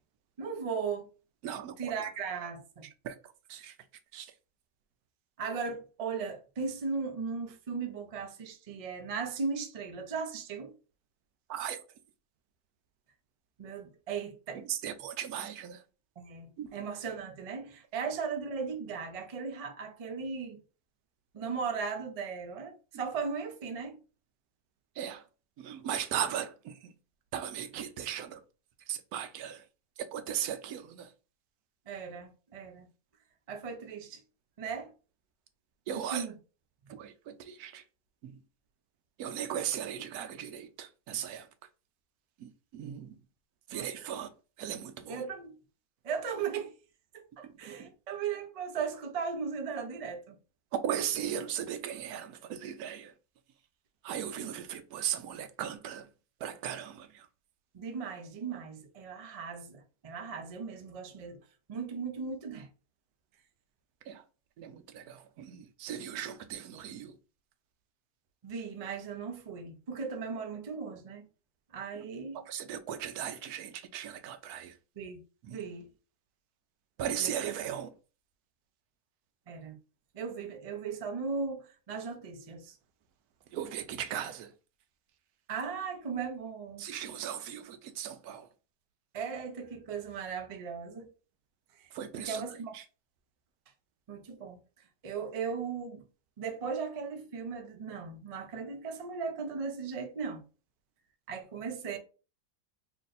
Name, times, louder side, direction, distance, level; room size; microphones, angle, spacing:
voice 1, 0.4-1.1 1.8-2.9 5.4-10.8 13.6-14.6 16.2-20.6 21.3-24.0 31.9-32.9 33.5-34.2 34.6-34.9 35.9-36.3 36.9-37.0 43.7-43.9 45.1-45.6 46.0-46.7 47.1-50.4 57.7-61.4 61.7-62.7 68.4-71.3 71.7-72.4 75.0-75.2 75.5-75.9 77.2-77.5 79.5-79.8 80.1-82.8 85.5-86.9 89.1-91.1 91.7-91.9 92.1-92.8 94.1-94.6 95.0-96.1 96.4-100.4 101.3-102.0, right 5 dB, 55° right, 0.4 m, -37 dB
voice 2, 1.4-2.0 3.0-3.8 4.1-4.3 11.5-11.8 14.5-15.8 16.6-16.7 17.9-18.0 25.0-25.3 25.6-26.9 27.3-28.4 28.9-29.7 30.0-31.1 35.9-36.3 36.9-37.8 38.2-38.4 39.2-41.5 42.4-43.2 43.7-45.2 47.8-47.9 50.7-53.1 54.0-56.1 56.4-57.3 64.0-64.2 64.6-67.2 71.9-72.1 72.3-74.8 75.4-75.6 77.0-77.9 83.5-84.5 86.8-88.5 91.9-92.4 92.7-92.8, right 9 dB, 85° right, 1.1 m, -37 dB
3.1 x 2.6 x 4.0 m
omnidirectional pair, 1.6 m